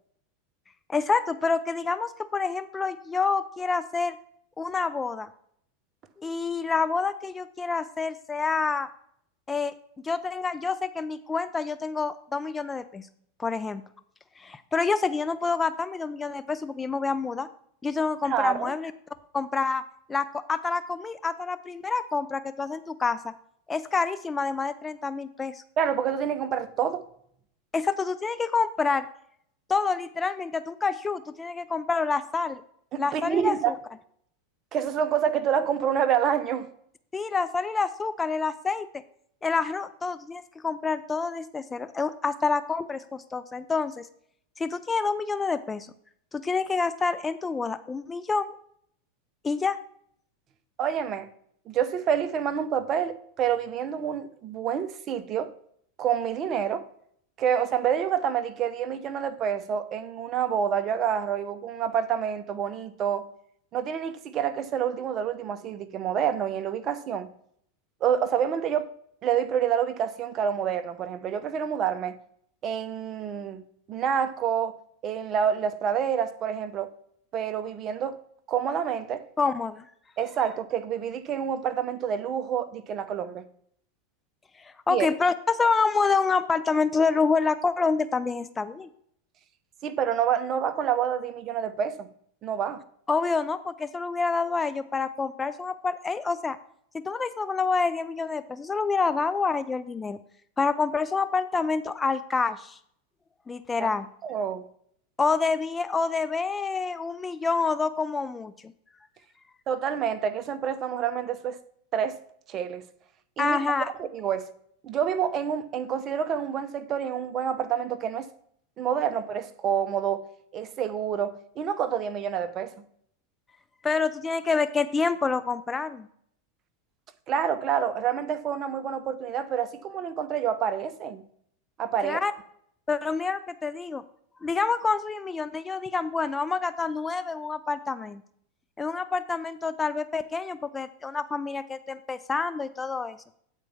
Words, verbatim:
Exacto, pero que digamos que, por ejemplo, yo quiera hacer una boda y la boda que yo quiera hacer sea, eh, yo tenga, yo sé que en mi cuenta yo tengo dos millones de pesos, por ejemplo. Pero yo sé que yo no puedo gastar mis dos millones de pesos porque yo me voy a mudar. Yo tengo que comprar Claro. muebles, yo tengo que comprar la, co- hasta la comida, hasta la primera compra que tú haces en tu casa es carísima, de más de treinta mil pesos. Claro, porque tú tienes que comprar todo. Exacto, tú tienes que comprar todo, literalmente, hasta un cachú, tú tienes que comprar la sal, la sal y el Pimienta. azúcar. Que esas son cosas que tú las compras una vez al año. Sí, la sal y el azúcar, el aceite, el arroz, todo, tú tienes que comprar todo desde cero, eh, hasta la compra es costosa. Entonces, si tú tienes dos millones de pesos, tú tienes que gastar en tu boda un millón y ya. Óyeme, yo soy feliz firmando un papel, pero viviendo en un buen sitio con mi dinero, que, o sea, en vez de yo gastarme di que diez millones de pesos en una boda, yo agarro y busco un apartamento bonito, no tiene ni siquiera que ser lo último del último, así, de que moderno y en la ubicación. O, o sea, obviamente yo le doy prioridad a la ubicación que a lo moderno. Por ejemplo, yo prefiero mudarme en Naco, en la- las praderas, por ejemplo, pero viviendo cómodamente. Cómoda. Exacto, que viví di que en un apartamento de lujo, di que en la Colombia. Ok, Bien. pero si no se van a mudar a un apartamento de lujo en la Colombia, también está bien. Sí, pero no va, no va con la boda de diez millones de pesos. No va. Obvio, ¿no? Porque eso lo hubiera dado a ellos para comprarse un apartamento. O sea, si tú me estás diciendo que una boda de diez millones de pesos, eso lo hubiera dado a ellos el dinero para comprarse un apartamento al cash, literal. Oh, O debí, o debe un millón o dos como mucho. totalmente, que eso en préstamo realmente eso es tres cheles. Y mira, yo Ajá, lo que digo es, yo vivo en un, en, considero que en un buen sector y en un buen apartamento que no es moderno, pero es cómodo, es seguro y no costó diez millones de pesos. pero tú tienes que ver qué tiempo lo compraron. Claro, claro, realmente fue una muy buena oportunidad, pero así como lo encontré yo, aparecen, aparecen. Claro, pero mira lo que te digo. Digamos que con esos diez millones ellos digan, bueno, vamos a gastar nueve en un apartamento. En un apartamento tal vez pequeño porque es una familia que está empezando y todo eso.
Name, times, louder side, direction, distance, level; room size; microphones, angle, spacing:
voice 1, 0.9-4.2 4.6-5.3 6.2-8.9 9.5-9.7 10.0-13.1 13.4-13.8 14.4-17.5 17.8-18.9 19.3-19.8 20.1-23.3 23.7-25.6 27.7-29.1 29.7-32.6 33.0-33.7 37.1-39.0 39.4-44.1 44.6-45.9 46.3-48.5 49.4-49.8 79.4-79.8 84.6-88.9 93.1-96.6 96.9-100.2 100.6-102.8 103.5-104.1 105.2-108.7 113.4-113.9 123.8-126.1 132.0-132.3 132.9-134.0 134.4-138.2 138.8-143.2, left 4 dB, 15° left, 0.5 m, -27 dB
voice 2, 18.3-18.7 25.8-27.0 32.9-33.7 34.7-36.7 50.8-51.3 51.7-55.5 56.0-56.9 57.4-63.2 63.7-67.3 68.0-68.9 69.2-72.2 72.6-73.6 73.9-74.8 75.0-76.9 77.3-78.2 78.5-79.2 80.2-83.5 84.9-85.1 89.8-92.1 92.4-92.8 103.8-103.9 104.2-104.7 109.7-111.6 111.9-112.2 112.5-112.9 113.4-113.6 114.0-114.5 114.8-118.3 118.8-120.2 120.5-122.7 127.3-131.2 131.8-132.2, right 8 dB, 35° right, 0.8 m, -28 dB
8.9 x 4.4 x 5.6 m
hypercardioid pair, 115°, 0 cm